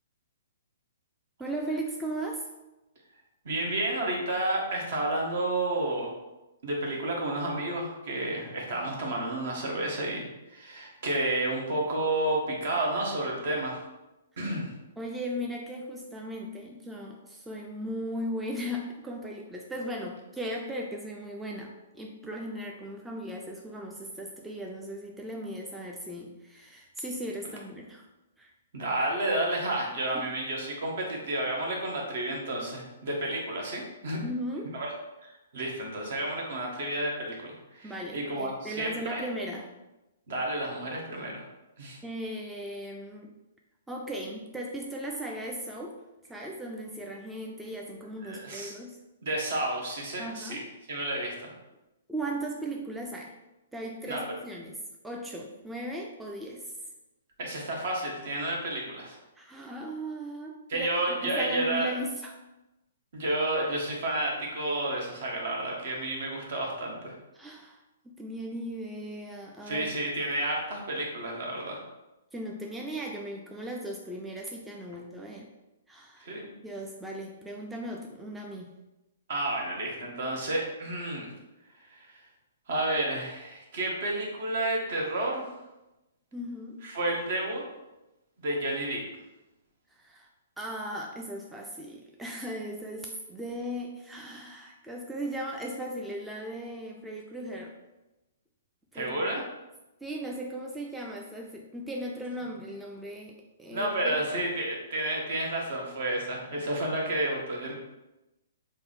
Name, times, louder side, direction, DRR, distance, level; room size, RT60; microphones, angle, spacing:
voice 1, 1.4-2.5 15.0-28.0 28.4-28.5 30.1-30.3 34.2-34.7 37.8-39.7 42.0-43.3 43.9-46.0 46.3-49.0 50.2-50.6 52.1-53.3 53.7-54.8 55.0-56.6 59.4-62.3 67.3-69.9 72.3-75.5 75.9-76.4 76.6-78.7 86.3-86.8 89.9-90.3 90.6-97.7 98.9-99.4 100.0-104.2, equal, 5° right, 0 dB, 0.3 m, -37 dB
voice 2, 3.4-6.1 6.6-13.8 14.4-14.7 28.7-34.2 34.7-34.9 35.2-39.3 40.3-41.4 41.8-42.0 48.2-48.7 49.2-50.6 50.9-51.5 54.1-54.2 57.4-59.2 60.7-61.9 63.1-67.2 69.6-71.8 76.2-76.5 79.3-81.3 81.9-82.2 82.7-85.5 86.8-87.6 88.4-89.0 98.9-99.4 103.7-107.7, right 1 dB, 60° right, -1 dB, 1.0 m, -31 dB
3.4 x 2.0 x 4.0 m, 0.99 s
hypercardioid pair, 125°, 0 cm